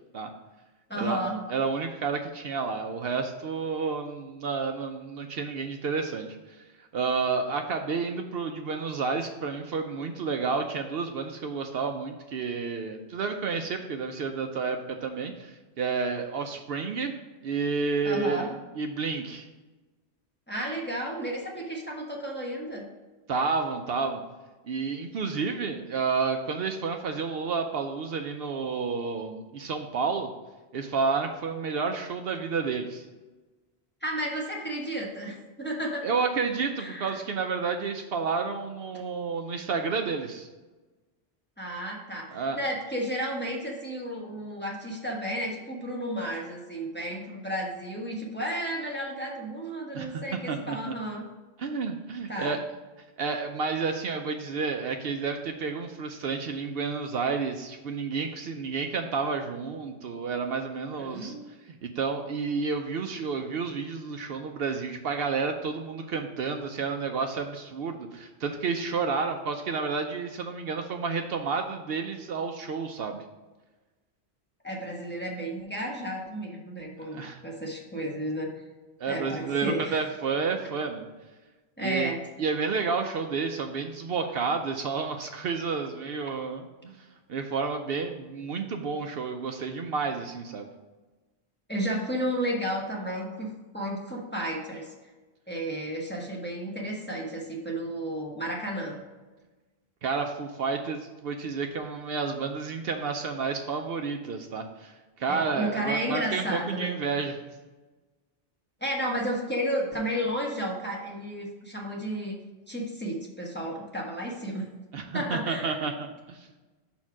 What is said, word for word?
tá? Era, Aham. era o único cara que tinha lá. O resto não, não, não tinha ninguém de interessante. Ah, acabei indo pro de Buenos Aires, que pra mim foi muito legal. Tinha duas bandas que eu gostava muito, que tu deve conhecer, porque deve ser da tua época também, que é Offspring e, Aham. e Blink. Ah, legal. Nem sabia que eles estavam tocando ainda. Estavam, estavam. E, inclusive, ah, quando eles foram fazer o Lollapalooza ali no, em São Paulo, eles falaram que foi o melhor show da vida deles. Ah, mas você acredita? Eu acredito, por causa que, na verdade, eles falaram no, no Instagram deles. Ah, tá. Não, Ah, é porque geralmente, assim, o, o artista vem, né? Tipo o Bruno Mars, assim, vem pro Brasil e tipo, é, melhor lugar do mundo, não sei o que. Você fala, aham, é, tá. é, mas assim, eu vou dizer, é que eles devem ter pego um frustrante ali em Buenos Aires, tipo, ninguém, consi- ninguém cantava junto, era mais ou menos. Hum. Então, e eu vi os show, eu vi os vídeos do show no Brasil, tipo, a galera, todo mundo cantando, assim, era um negócio absurdo. Tanto que eles choraram, por causa que, na verdade, se eu não me engano, foi uma retomada deles aos shows, sabe? É, brasileiro é bem engajado mesmo, né? Com, com essas coisas, né? É, É, pode brasileiro ser. quando é fã, é fã, né? E, É. e é bem legal o show deles, são bem desbocados, eles falam umas coisas meio, meio forma bem, muito bom o show, eu gostei demais, assim, sabe? Eu já fui num legal também que foi de Foo Fighters. É, eu já achei bem interessante, assim, foi no Maracanã. Cara, Foo Fighters, vou te dizer que é uma das minhas bandas internacionais favoritas, tá? É, e o Cara, cara eu é quase tenho um pouco engraçado, de né? inveja. É, não, mas eu fiquei no- também longe, ó, o cara, ele chamou de cheap seat, o pessoal que tava lá em cima.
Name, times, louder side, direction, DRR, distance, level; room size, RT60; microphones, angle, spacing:
voice 1, 0.9-1.4 18.0-18.5 20.5-22.8 34.0-36.1 36.8-37.2 41.6-51.2 52.3-52.6 61.0-61.4 74.6-78.5 79.1-80.1 81.8-82.2 91.7-94.9 95.5-99.0 105.3-107.0 108.8-112.4 112.7-114.7 115.1-115.8, right 1 dB, 10° left, -3 dB, 1.2 m, -32 dB
voice 2, 1.5-17.2 17.4-19.5 23.3-24.2 24.7-30.3 30.7-33.0 36.0-40.5 42.3-42.6 49.9-50.2 50.5-50.9 51.6-52.6 53.2-61.3 61.7-73.2 77.1-77.4 79.0-81.1 81.8-82.1 82.4-87.0 87.3-90.7 100.0-107.4 114.9-116.5, right 5 dB, 65° right, 5 dB, 0.8 m, -30 dB
5.8 x 4.4 x 5.9 m, 1.2 s
omnidirectional pair, 1.1 m